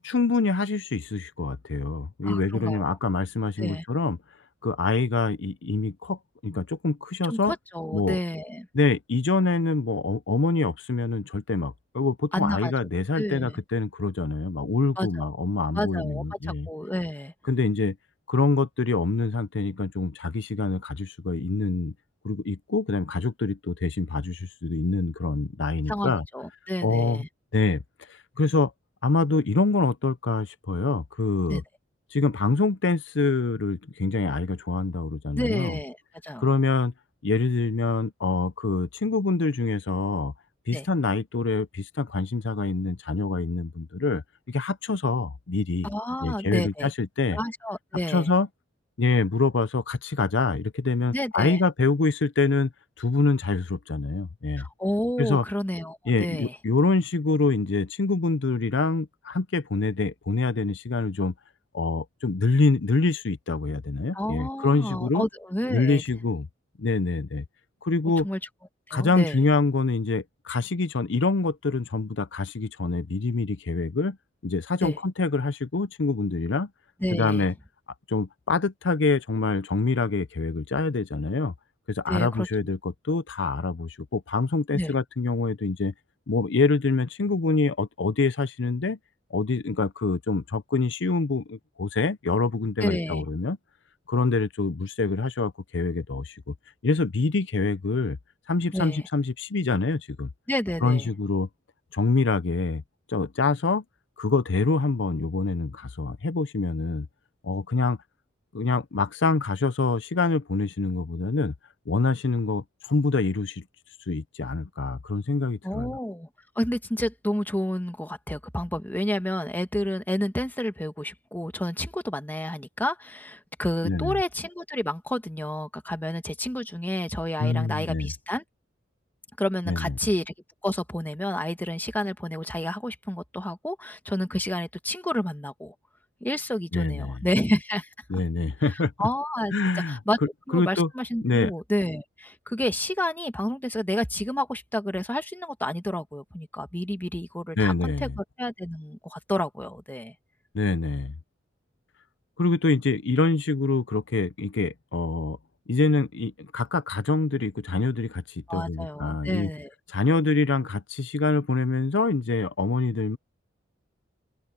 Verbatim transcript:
충분히 하실 수 있으실 것 같아요. 이게 아 왜 그러냐면 그런가요? 아까 말씀하신 네. 것처럼 그 아이가 이 이미 컸 그러니까 쪼끔 좀 크셔서 컸죠. 뭐 네. 네 이전에는 뭐 어 어머니 없으면은 절대 막 그리고 보통 안 아이가 나가죠. 네 살 때나 네. 그때는 그러잖아요. 막 울고 맞아요. 막 엄마 안 맞아요. 보이면. 엄마 예. 찾고 예. 근데 인제 그런 것들이 없는 상태니까 좀 자기 시간을 가질 수가 있는 그리고 있고 그다음에 가족들이 또 대신 봐 주실 수도 있는 그런 나이니까 상황이죠. 어 네네. 네. 그래서 아마도 '이런 건 어떨까?' 싶어요. 그 네네. 지금 방송 댄스를 굉장히 아이가 좋아한다고 그러잖아요. 네. 맞아요. 그러면 예를 들면 어 그 친구분들 중에서 네. 비슷한 나이 또래 비슷한 관심사가 있는 자녀가 있는 분들을 이렇게 합쳐서 미리 예 아 네네. 계획을 짜실 때 하셔 네. 합쳐서 예 물어봐서 "같이 가자." 이렇게 되면 네네. 아이가 배우고 있을 때는 두 분은 자유스럽잖아요. 예. 어 그래서 그러네요. 예 요 네. 요런 식으로 인제 친구분들이랑 함께 보내 되 보내야 되는 시간을 좀 어 좀 늘리 늘릴 수 있다고 해야 되나요? 아. 예. 그런 어 식으로 네. 늘리시고 네네네. 어 그리고 정말 좋은데요. 가장 네. 중요한 거는 인제 가시기 전 이런 것들은 전부 다 가시기 전에 미리미리 계획을 인제 사전 네. 컨택을 하시고 친구분들이랑 그다음에 네. 아 좀 빠듯하게 정말 정밀하게 계획을 짜야 되잖아요. 그래서 네 그렇죠. 알아보셔야 될 것도 다 알아보시고 방송 댄스 네. 같은 경우에도 인제 뭐 예를 들면 친구분이 어 어디에 사시는데 어디 그러니까 그 좀 접근이 쉬운 부 곳에 여러 군데가 있다고 네. 그러면 그런 데를 좀 물색을 하셔 갖고 계획에 넣으시고 이래서 미리 계획을 삼십, 삼십, 네. 삼십, 십 이잖아요 지금. 그런 네네네. 식으로 정밀하게 쪄 짜서 그거대로 한번 요번에는 가서 해 보시면은 어 그냥 그냥 막상 가셔서 시간을 보내시는 것보다는 '원하시는 거 전부 다 이루실 수 있지 않을까.' 그런 생각이 들어요. 어. 아 근데 진짜 너무 좋은 것 같아요 그 방법이. 왜냐하면 애들은 애는 댄스를 배우고 싶고 저는 친구도 만나야 하니까 그 네네. 또래 친구들이 많거든요. 그러니까 가면은 제 친구 중에 저희 아이랑 음 나이가 네. 비슷한 그러면은 네네. 같이 이렇게 묶어서 보내면 아이들은 시간을 보내고 자기가 하고 싶은 것도 하고 저는 그 시간에 또 친구를 만나고 일석이조네요. 네네. 네. 네네. 아 진짜 맞아요. 그 그리고 그리고 또 말씀하신 네. 대로 네 그게 시간이 방송 댄스가 내가 지금 하고 싶다 그래서 할 수 있는 것도 아니더라고요 보니까. 미리미리 이거를 다 네네. 컨택을 해야 되는 것 같더라고요. 네. 네네. 그리고 또 인제 이런 식으로 그렇게 이렇게 어 이제는 이 각각 가정들이 있고 자녀들이 같이 있다 맞아요. 보니까 이 네. 자녀들이랑 같이 시간을 보내면서 인제 어머니들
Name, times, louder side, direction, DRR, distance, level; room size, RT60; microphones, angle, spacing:
voice 1, 0.0-4.2 4.6-7.5 7.9-8.2 8.7-16.7 17.5-18.0 18.3-21.9 22.2-26.2 26.8-27.2 27.5-27.8 28.4-28.7 29.0-31.6 32.1-35.8 36.4-36.9 37.2-40.3 40.7-45.9 46.2-47.4 48.1-48.5 49.0-52.7 53.0-54.6 55.2-55.4 56.1-61.3 61.7-65.3 65.7-66.5 66.8-67.4 67.8-68.3 68.9-74.2 74.4-76.7 77.1-77.5 78.1-81.5 81.9-85.9 86.3-89.0 89.3-93.6 94.1-96.5 96.8-98.2 98.5-100.3 100.8-101.5 101.9-102.8 103.1-103.8 104.2-107.1 107.4-108.0 108.5-111.5 111.9-113.6 114.1-115.9 123.8-124.2 127.4-128.1 129.7-129.9 136.7-137.2 138.1-139.1 139.5-140.0 140.5-140.9 141.2-141.5 147.6-148.1 150.5-151.1 152.4-155.4 155.7-159.5 159.9-163.2, left 3 dB, 65° left, 0.6 m, -25 dB
voice 2, 2.2-3.0 3.6-3.8 7.2-8.7 12.3-12.7 13.1-13.6 15.0-15.1 15.7-16.4 16.7-17.3 25.9-27.3 31.5-31.6 35.3-36.0 36.2-36.5 40.7-40.9 45.8-46.9 47.3-48.3 51.1-51.6 54.6-56.5 64.1-66.0 68.2-68.4 68.9-69.4 74.8-75.0 77.0-77.5 82.1-82.5 84.7-84.9 92.8-93.2 98.7-99.0 100.5-101.1 115.6-116.3 116.5-128.4 129.4-130.3 130.6-135.7 136.2-137.9 138.7-139.5 139.9-140.2 140.5-150.1 158.5-159.7, left 1 dB, 10° left, 1.5 m, -30 dB
open air
head